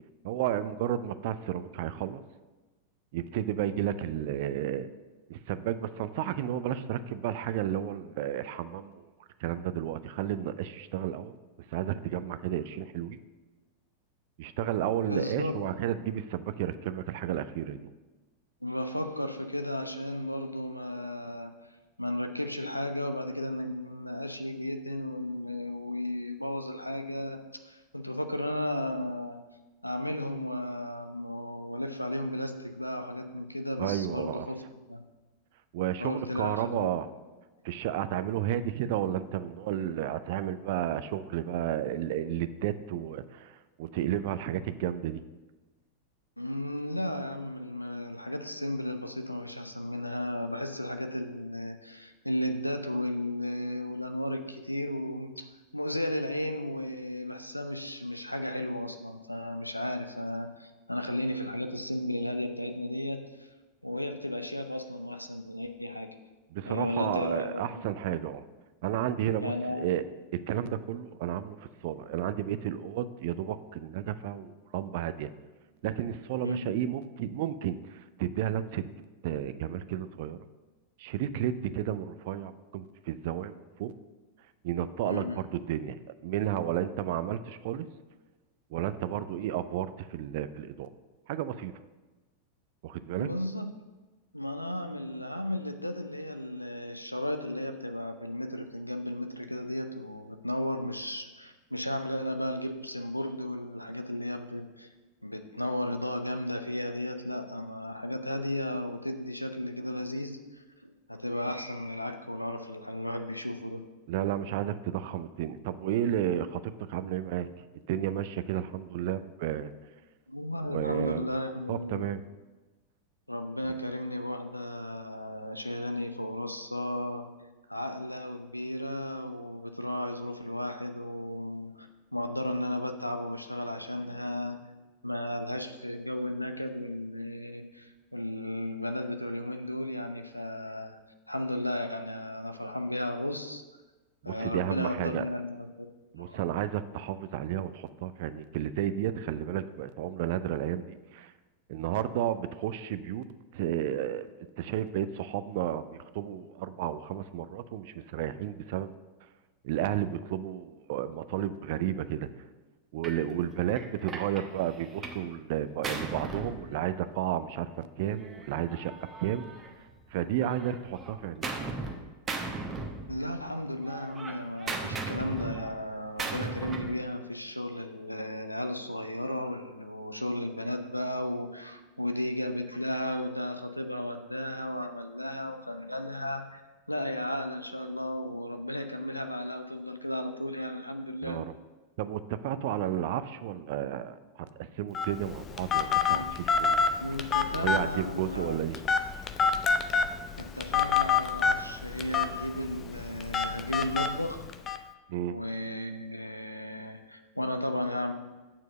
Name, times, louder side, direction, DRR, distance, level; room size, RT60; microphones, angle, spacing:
voice 1, 0.2-2.2 3.1-4.9 5.3-9.0 9.4-11.3 11.7-13.2 14.4-17.9 33.8-34.5 35.7-37.1 37.6-43.5 43.8-45.2 66.5-68.4 68.8-70.0 70.3-75.3 75.8-78.9 79.2-80.4 81.0-83.9 84.6-86.0 86.2-87.9 88.7-90.9 91.3-91.7 92.8-93.3 114.1-119.7 120.6-121.3 121.7-122.2 144.2-145.2 146.1-151.3 151.7-153.2 153.5-154.3 154.6-158.9 159.6-162.3 162.9-168.9 169.2-169.4 170.1-171.5 191.2-191.5 192.0-194.2 194.6-196.9 197.5-198.8 205.1-205.3, right 11 dB, 50° right, 13 dB, 0.4 m, -32 dB
voice 2, 15.1-15.5 18.6-21.5 22.0-27.4 27.6-29.4 29.8-34.6 34.9-35.0 36.0-36.9 46.4-63.5 63.8-66.1 66.6-67.8 69.4-69.9 76.4-76.7 85.0-85.4 93.2-93.7 94.3-104.9 105.2-113.9 120.3-122.1 123.3-127.3 127.7-134.7 135.0-141.0 141.3-143.6 144.2-145.9 146.3-146.4 173.1-186.6 186.9-191.4 195.2-195.3 196.1-196.3 197.0-198.6 200.4-204.5 205.3-208.1, left 1 dB, 90° left, 7 dB, 0.6 m, -34 dB
Gunshot gunfire, 163.0-163.2 163.8-165.3 165.5-167.3 168.2-170.0 170.4-172.0 172.3-173.5 173.8-177.0, right 3 dB, 20° right, 1.0 m, -38 dB
Telephone, 194.9-204.8, left 5 dB, 25° left, 0.5 m, -28 dB
7.2 x 4.6 x 6.5 m, 1.2 s
figure-of-eight pair, 90°, 0 cm